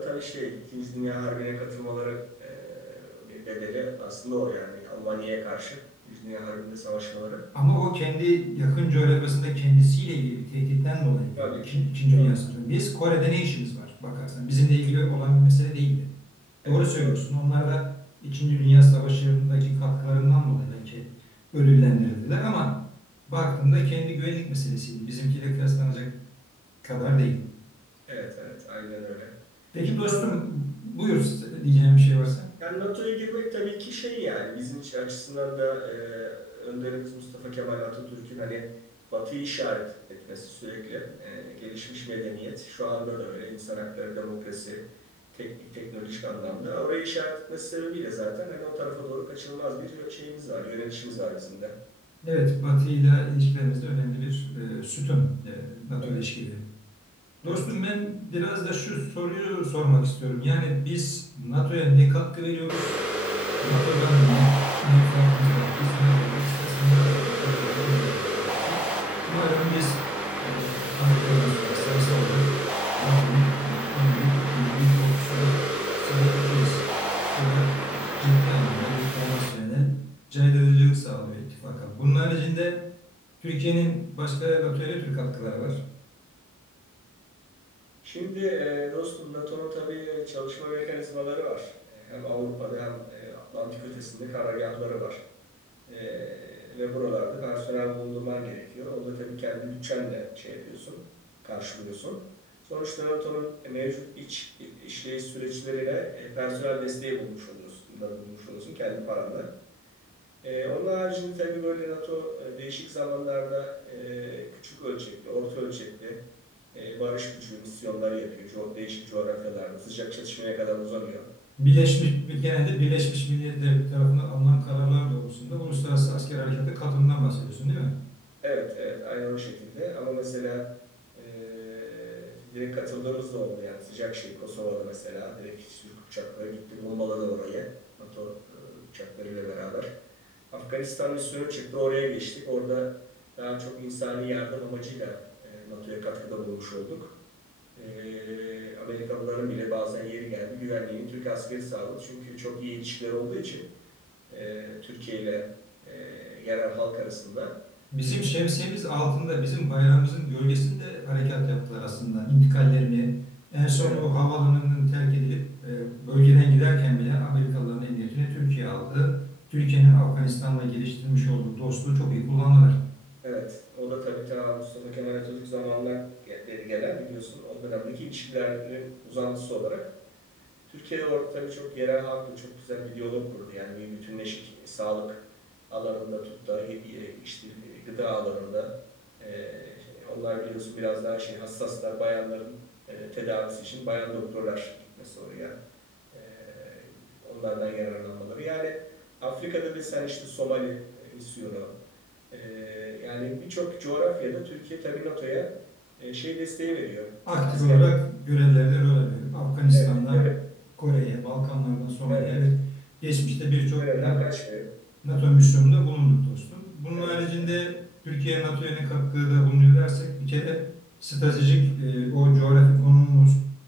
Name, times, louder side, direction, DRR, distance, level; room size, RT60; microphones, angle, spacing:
voice 1, 0.0-7.4 11.4-11.8 12.1-12.3 16.6-17.2 28.1-29.3 29.9-30.3 32.6-38.7 39.1-44.8 45.3-51.7 56.0-56.3 57.4-57.6 88.0-95.2 95.9-101.0 101.4-102.2 102.7-109.5 110.4-116.2 116.7-121.3 128.4-130.7 131.1-137.7 138.0-139.9 140.5-142.9 143.4-147.1 147.8-153.7 154.3-155.5 155.8-157.5 158.1-158.3 163.8-164.0 173.2-179.8 180.7-185.2 185.7-188.7 189.2-192.6 192.9-195.6 196.1-196.9 197.2-198.8 199.2-201.7 202.3-205.5 206.0-207.1 207.5-207.8 209.7-210.4 212.1-212.3 213.8-214.7 217.0-217.6, right 1 dB, 30° right, -2 dB, 0.8 m, -33 dB
voice 2, 7.5-16.1 16.6-17.9 18.2-21.1 21.5-22.8 23.3-26.2 26.8-27.4 29.7-32.5 52.2-56.6 57.4-63.0 63.6-68.8 69.3-70.0 70.4-72.6 73.0-75.7 76.0-76.8 77.4-80.0 80.3-82.8 83.4-85.8 121.6-128.0 157.9-163.2 163.5-169.2 169.5-172.8 207.3-210.3 210.8-212.6 213.0-214.2 215.0-217.8 218.0-220.7 221.0-223.3, right 1 dB, 30° left, -2 dB, 0.9 m, -22 dB
sound 1, 62.7-79.5, right 1 dB, 5° right, 0.4 m, -29 dB
3.5 x 2.4 x 3.7 m, 0.64 s
head